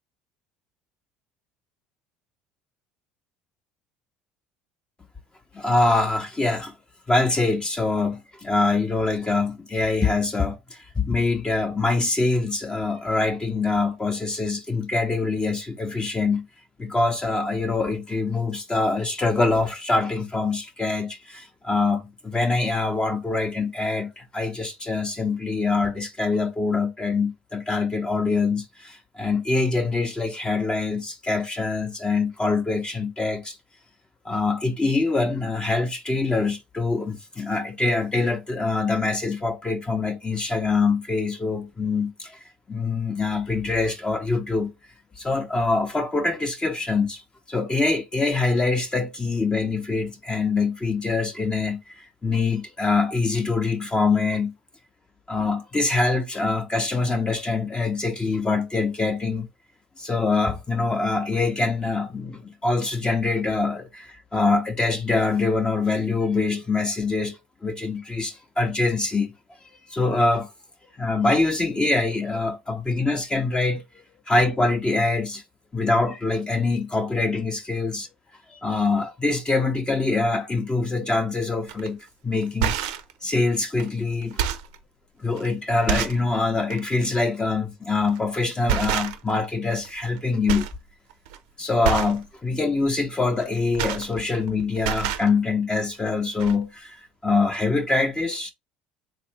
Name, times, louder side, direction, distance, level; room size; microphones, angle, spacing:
voice 1, 5.5-6.7 7.1-16.5 16.8-33.6 34.2-42.4 42.7-44.7 45.2-47.2 47.5-54.5 55.3-59.5 60.0-69.3 69.9-70.5 71.0-73.8 74.3-75.4 75.7-78.1 78.5-82.7 83.2-84.4 85.2-90.7 91.6-98.5, left 3 dB, 20° left, 0.6 m, -24 dB
sound 1, 81.7-81.9 82.4-83.1 83.8-83.9 84.2-84.8 85.4-85.5 85.9-86.3 86.7-86.8 88.0-88.2 88.7-89.4 89.7-90.2 90.5-90.8 91.1-91.4 91.8-92.2 93.4-94.5 94.8-95.3 96.1-96.2 96.4-96.5, right 10 dB, 75° right, 0.5 m, -27 dB
3.4 x 2.5 x 3.0 m
hypercardioid pair, 70°, 4 cm